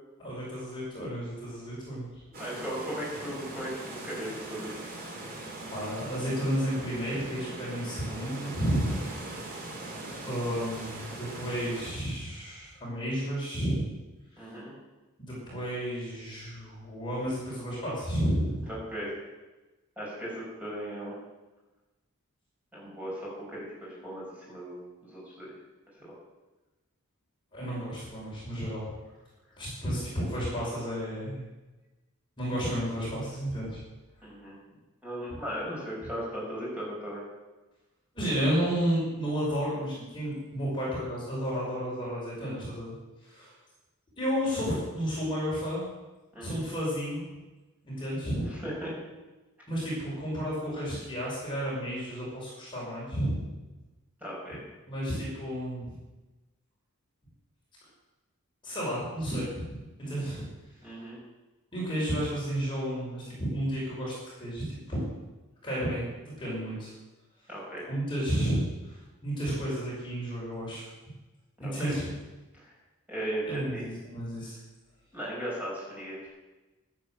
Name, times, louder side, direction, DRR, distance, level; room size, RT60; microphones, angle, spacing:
voice 1, 0.2-2.1 5.7-9.1 10.2-13.8 14.4-14.5 15.2-18.7 27.5-28.9 29.6-31.4 32.4-33.8 38.1-42.9 43.2-43.5 44.2-45.8 46.4-47.3 47.8-48.5 49.7-53.4 54.9-56.0 58.6-60.5 61.7-64.1 64.4-65.1 65.6-66.9 67.9-70.9 71.6-72.1 73.5-74.6, equal, 20° left, -6 dB, 5.7 m, -32 dB
voice 2, 2.3-4.8 9.8-9.9 14.4-14.7 18.7-19.1 20.0-21.1 22.7-25.5 26.0-26.1 34.2-34.5 35.0-37.2 42.4-42.7 46.3-46.6 48.4-48.9 54.2-54.6 60.8-61.2 67.5-67.8 71.6-71.9 72.6-72.7 73.1-73.8 75.1-76.3, right 1 dB, 5° right, -6 dB, 6.7 m, -37 dB
sound 1, 2.3-11.9, right 2 dB, 45° right, 3.5 m, -41 dB
12.0 x 11.5 x 7.6 m, 1.1 s
head